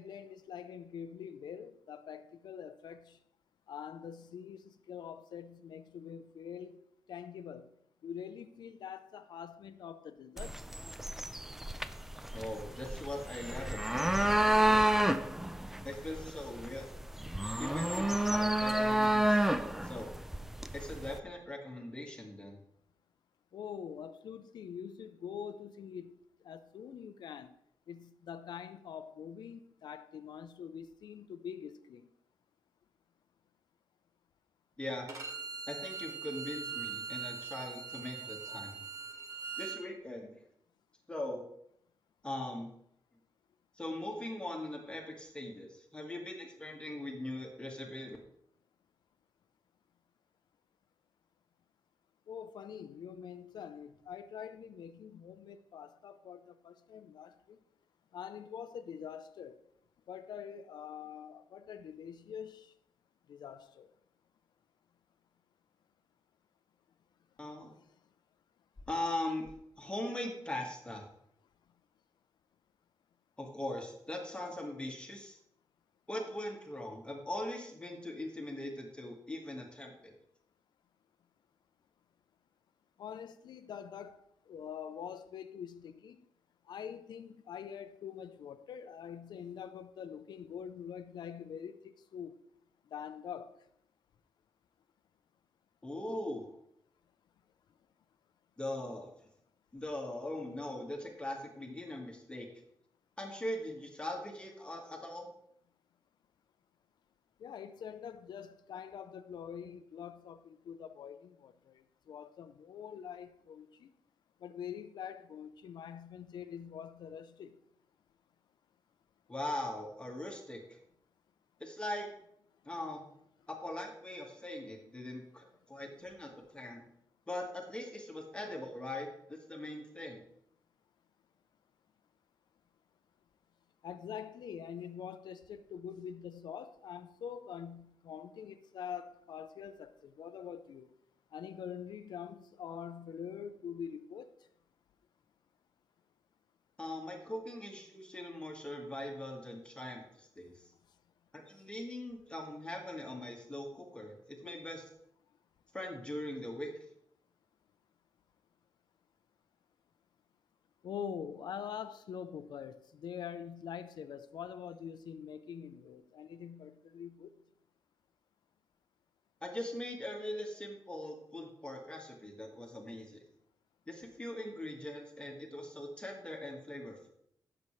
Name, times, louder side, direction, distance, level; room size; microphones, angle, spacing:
voice 1, 0.0-3.2 3.7-6.8 7.1-7.7 8.0-10.6 23.5-26.2 26.4-27.5 27.9-32.1 52.3-57.6 58.1-59.6 60.1-62.7 63.3-63.9 83.0-86.2 86.7-92.4 92.9-93.6 107.4-113.9 114.4-117.6 133.8-140.9 141.3-144.3 154.4-154.6 160.8-167.3, left 8 dB, 80° left, 0.6 m, -45 dB
sound 1, 10.4-21.2, right 1 dB, 5° right, 0.5 m, -30 dB
voice 2, 12.3-14.4 14.6-15.2 15.8-16.9 17.6-19.4 19.8-20.1 20.7-22.6 34.8-35.1 35.7-38.8 39.6-40.4 41.1-41.4 42.2-42.7 43.7-48.2 67.4-67.7 68.9-69.5 69.8-71.1 73.4-75.4 76.1-80.1 95.8-96.6 98.6-99.1 99.7-102.5 103.2-105.3 119.3-120.8 121.6-122.1 122.6-123.1 123.5-126.9 127.3-130.2 146.8-150.6 151.3-154.8 155.7-156.7 169.4-173.2 173.9-177.1, left 1 dB, 15° left, 1.6 m, -41 dB
Bowed string instrument, 35.1-39.8, right 5 dB, 45° right, 1.7 m, -41 dB
16.0 x 7.0 x 3.2 m
wide cardioid pair, 125°, 7 cm